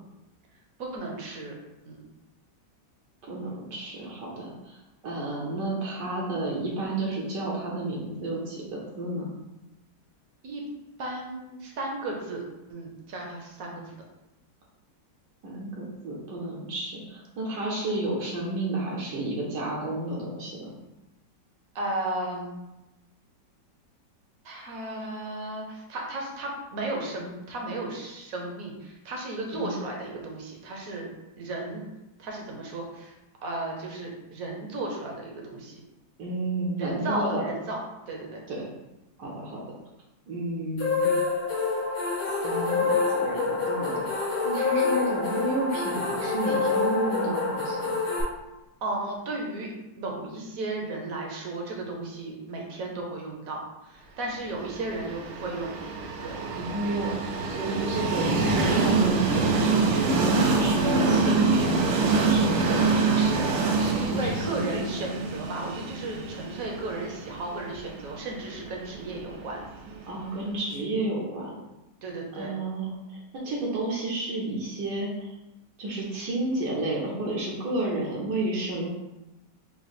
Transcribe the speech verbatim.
不能吃，嗯，不能吃。好的，呃，那它的一般就是叫它的名字有几个字呢？一般三个字，嗯，叫它是三个字的，三个字不能吃。那它是有生命的还是一个加工的东西呢？呃，它它它它没有生，它没有生命，它是一个做出来的一个东西，它是人，它是怎么说？呃，就是人做出来的一个东西，嗯，人造的，人做的。人造，对对对，对，好的好的。嗯，三个字人造的，那它是那种日用品吗？是每天会用到的东西。哦，对于某一些人来说，这个东西每天都会用到，但是有一些人又不会用，对，不会用，所以这个是日用品。那它需要清洁吗？还是它是是因为个人选择吧，我觉得就是纯粹个人喜好、个人选择，甚至是跟职业有关。啊，跟职业有关？对对对，嗯，那这个东西是一些就是清洁类的，或者是个人卫生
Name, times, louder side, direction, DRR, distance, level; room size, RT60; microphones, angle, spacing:
voice 1, 0.8-1.5 1.8-2.0 10.4-10.6 11.0-12.4 12.7-14.0 21.7-22.6 24.4-31.1 31.4-31.8 32.2-33.1 33.4-35.8 36.8-38.4 48.8-49.7 50.0-55.7 56.2-56.4 63.1-63.5 63.7-69.6 72.0-72.6, right 2 dB, 60° right, 0 dB, 1.1 m, -34 dB
voice 2, 3.3-9.3 15.4-20.7 29.5-29.7 36.2-37.4 38.5-38.7 39.2-39.6 40.3-41.1 42.4-48.0 56.6-57.1 57.4-62.4 64.1-64.8 70.1-71.6 72.3-75.3 75.8-78.9, right 2 dB, 75° right, -4 dB, 1.4 m, -31 dB
sound 1, 40.8-48.2, left 4 dB, 65° left, 1.4 m, -27 dB
Train, 54.6-70.4, right 3 dB, 90° right, 0.6 m, -26 dB
4.8 x 2.0 x 4.1 m, 0.99 s
omnidirectional pair, 1.9 m